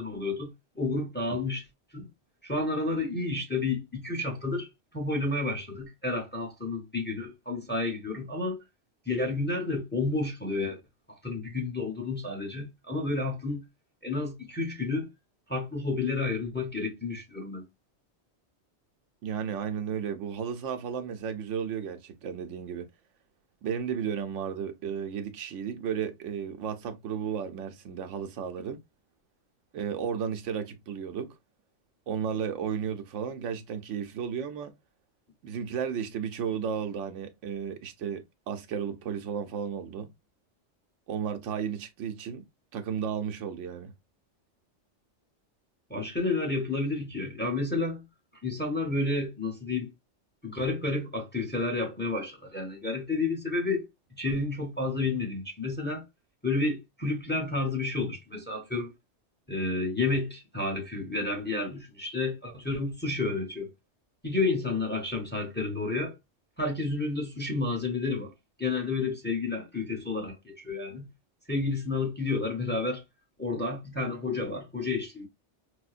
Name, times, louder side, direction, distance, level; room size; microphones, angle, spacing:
voice 1, 0.0-1.7 1.9-2.1 2.4-8.6 9.1-10.8 11.1-13.7 14.0-15.1 15.5-17.6 45.9-48.1 48.4-49.9 50.4-56.0 56.4-58.9 59.5-63.7 64.2-66.2 66.6-68.3 68.6-71.1 71.5-73.0 73.4-75.3, left 3 dB, 10° left, 0.8 m, -31 dB
voice 2, 19.2-22.9 23.6-28.8 29.7-31.4 32.1-34.7 35.4-40.1 41.1-42.4 42.7-43.9, right 7 dB, 85° right, 1.0 m, -33 dB
4.8 x 2.1 x 2.4 m
omnidirectional pair, 1.2 m